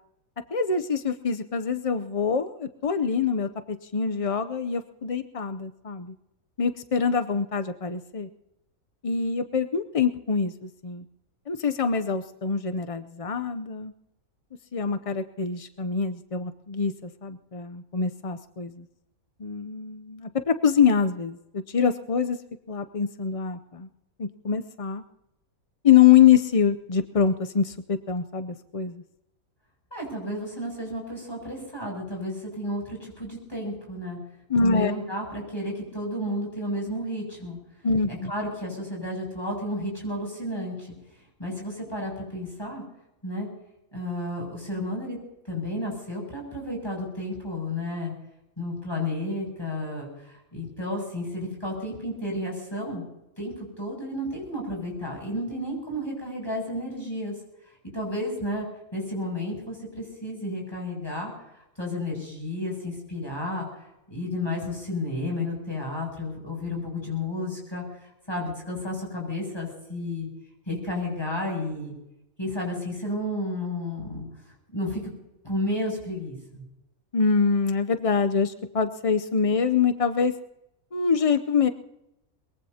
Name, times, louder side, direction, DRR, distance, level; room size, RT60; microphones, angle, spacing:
voice 1, 0.5-6.1 6.6-8.3 9.0-11.0 11.5-13.9 14.7-18.9 19.4-22.4 22.7-23.9 24.2-25.0 25.8-29.0 34.5-34.9 37.8-38.3 77.1-80.3 80.9-81.7, left 6 dB, 50° left, 10 dB, 0.4 m, -24 dB
voice 2, 29.9-34.2 34.6-37.6 38.1-40.9 41.4-42.8 43.2-43.5 43.9-45.2 45.4-48.1 48.6-53.0 53.4-57.4 57.9-58.7 58.9-61.3 61.8-63.7 64.1-67.8 68.3-70.3 70.7-72.0 72.4-74.3 74.7-75.0 75.4-76.7, left 1 dB, 15° left, -1 dB, 7.7 m, -32 dB
23.0 x 22.0 x 2.8 m, 0.88 s
omnidirectional pair, 1.5 m